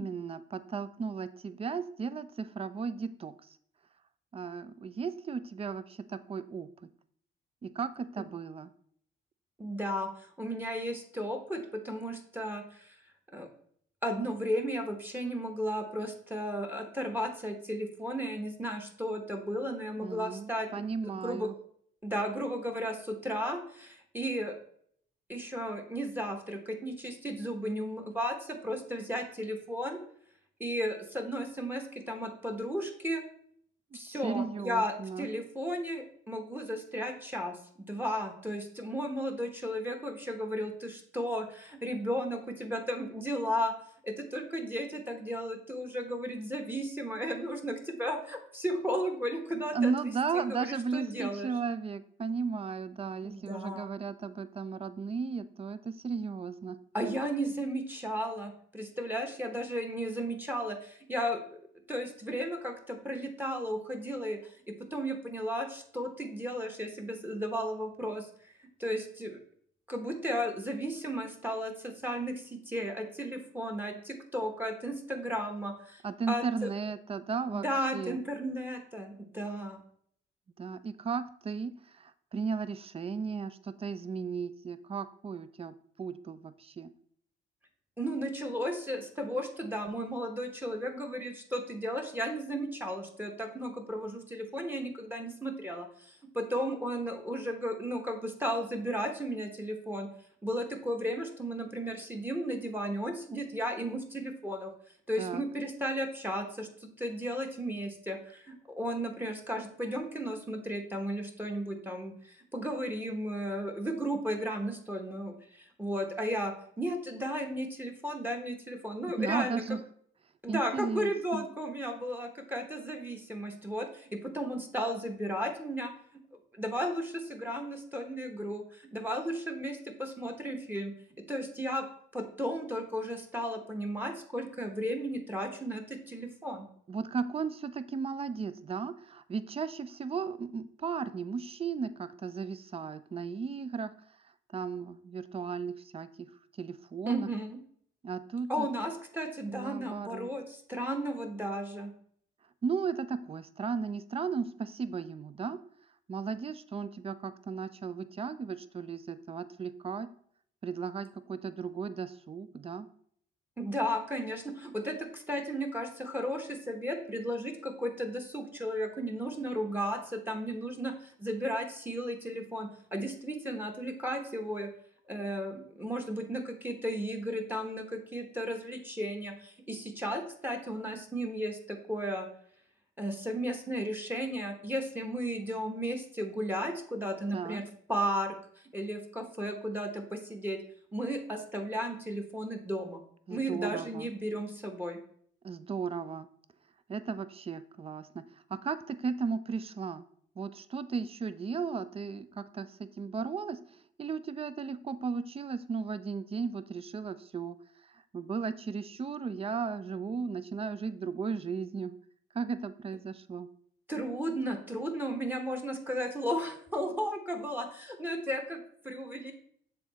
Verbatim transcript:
Именно подтолкнуло тебя сделать цифровой детокс? А, есть ли у тебя вообще такой опыт? И как это было? Да, у меня есть опыт, потому что, э, одно время я вообще не могла просто оторваться от телефона. Я не знаю, что это было, но я могла М, встать, понимаю. грубо да, грубо говоря, с утра и еще не завтракать, не чистить зубы, не умываться, просто взять телефон и с одной смски там от подружки все, я в Серьезно? телефоне могу застрять час, два. То есть мой молодой человек вообще говорил: "Ты что, ребенок, у тебя там дела, это только дети так делают, ты уже, говорит, зависимая, нужно к тебя к психологу или куда-то Ну отвезти", да, даже говорит, "что близкий делаешь?" человек, понимаю, да, если уже Да. говорят об этом родные, то это серьезно. А я не замечала. Представляешь, я даже не замечала. Я, э, то есть время как-то пролетало, уходило, и и потом я поняла, что ты делаешь. Я себе задавала вопрос. То есть, э, как будто я зависимая стала от социальных сетей, от телефона, от "Тиктока", от "Инстаграма", От от интернета, да, да, от вообще? интернета, да. Да, и как ты приняла решение что-то изменить? Э, какой у тебя путь был вообще? Ну, началось, э, с того, что да, мой молодой человек говорит: "Что ты делаешь?" Я не замечала, что я так много провожу в телефоне, я никогда не смотрела. Потом он уже г ну, как бы стал забирать у меня телефон. Было такое время, что мы, например, сидим на диване, он сидит, я, и мы в телефонах. То есть мы Так. перестали общаться, что-то делать вместе. Он, например, скажет: "Пойдем кино смотреть там или что-нибудь там, поговорим, э, в игру поиграем настольную". Вот, а я: "Нет, дай мне телефон, дай мне телефон". Ну, Надо реально, же, как да, как у интересно. ребенка у меня была какая-то зависимость, вот. И потом он стал забирать у меня: "Давай лучше сыграем в настольную игру, давай лучше вместе посмотрим фильм". И то есть я потом только уже стала понимать, сколько я времени трачу на этот телефон. Вот какой он все-таки молодец, да? Ведь чаще всего м, м, парни, мужчины как-то зависают на играх, там виртуальных всяких, в телефонах, Мгм. а тут А у нас, кстати, да, наоборот. наоборот, странно вот даже. Ну, это такое, странно, не странно, ну, спасибо ему, да? Молодец, что он тебя как-то начал вытягивать, что ли, из этого, отвлекать, предлагать какой-то другой досуг, да? Да, конечно. Вот это, кстати, мне кажется, хороший совет — предложить какой-то досуг человеку. Не нужно ругаться, там не нужно забирать силой телефон, а действительно отвлекать его, э, может быть, на какие-то игры, там, на какие-то развлечения. И сейчас, кстати, у нас с ним есть такое э, совместное решение. Если мы идем вместе гулять куда-то, например, Так. в парк или в кафе куда-то посидеть, мы оставляем телефоны дома. Мы их даже не Здорово, берем с собой. здорово. Это вообще классно. А как ты к этому пришла? Вот что ты еще делала? Ты как-то с этим боролась? Или у тебя это легко получилось? Ну, в один день вот решила все. Было чересчур, я живу, начинаю жить другой жизнью. Как это произошло? Трудно, трудно. У меня, можно сказать, ло ломка была. Но это я как преувеличиваю.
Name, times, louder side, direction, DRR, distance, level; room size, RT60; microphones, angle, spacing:
voice 1, 0.0-3.3 4.3-6.7 7.6-8.7 20.0-21.5 33.9-35.3 49.7-56.8 76.0-77.6 77.9-78.2 80.6-86.9 105.2-105.4 119.2-119.8 120.5-121.5 136.9-143.9 144.5-146.3 146.6-147.3 148.0-148.7 149.5-150.3 152.6-155.6 156.1-160.1 160.6-162.9 187.3-187.6 193.3-194.1 195.4-196.3 196.9-198.2 198.5-200.0 200.4-203.6 204.0-207.6 208.1-212.0 212.3-213.5, right 5 dB, 30° right, 15 dB, 0.4 m, -35 dB
voice 2, 9.6-12.9 13.3-13.5 14.0-20.7 21.2-21.5 22.0-24.6 25.3-30.0 30.6-33.2 33.9-43.7 44.0-51.5 53.2-53.9 56.9-61.4 61.9-64.5 64.9-68.3 68.8-69.4 69.9-76.0 76.3-76.7 77.5-79.8 88.0-100.1 100.4-104.7 105.1-119.6 120.4-125.9 126.5-130.9 131.3-131.8 132.1-136.7 147.1-147.6 148.5-151.9 163.6-174.7 175.1-182.3 183.0-188.3 188.7-190.6 190.9-193.0 193.3-195.0 213.9-219.3, equal, 10° right, 4 dB, 1.0 m, -34 dB
6.8 x 3.6 x 4.0 m, 0.63 s
cardioid pair, 90°, 20 cm